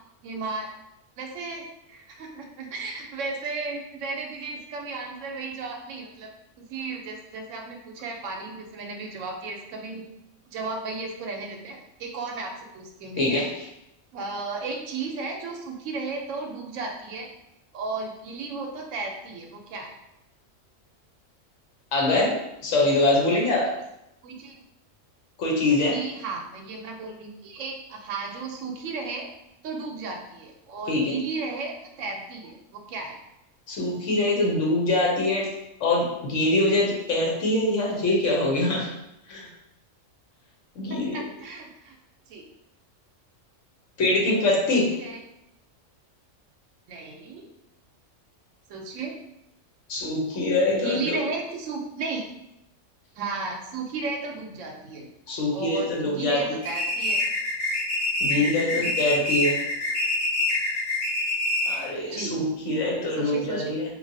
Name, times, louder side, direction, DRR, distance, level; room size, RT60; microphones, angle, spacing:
voice 1, 0.2-0.7 1.2-6.3 6.6-10.0 10.5-13.4 14.1-17.3 17.7-19.9 23.3-23.4 24.2-24.6 25.9-29.3 29.6-33.2 40.9-42.0 42.3-42.4 44.4-45.2 46.9-47.5 48.7-49.1 50.7-52.2 53.2-55.1 55.5-57.2 58.3-59.1 62.1-62.4 63.2-63.7, right 3 dB, 80° right, 2 dB, 0.9 m, -34 dB
voice 2, 13.2-13.5 21.9-22.3 22.6-23.7 25.4-25.9 30.9-31.0 33.7-35.5 35.8-38.9 39.3-39.5 40.8-41.2 44.0-44.9 49.9-51.2 55.3-56.4 58.2-59.6 61.6-63.8, left 2 dB, 75° left, -2 dB, 1.1 m, -24 dB
sound 1, 56.6-61.9, left 2 dB, 40° left, 0.7 m, -26 dB
3.1 x 2.4 x 2.6 m, 0.85 s
omnidirectional pair, 1.3 m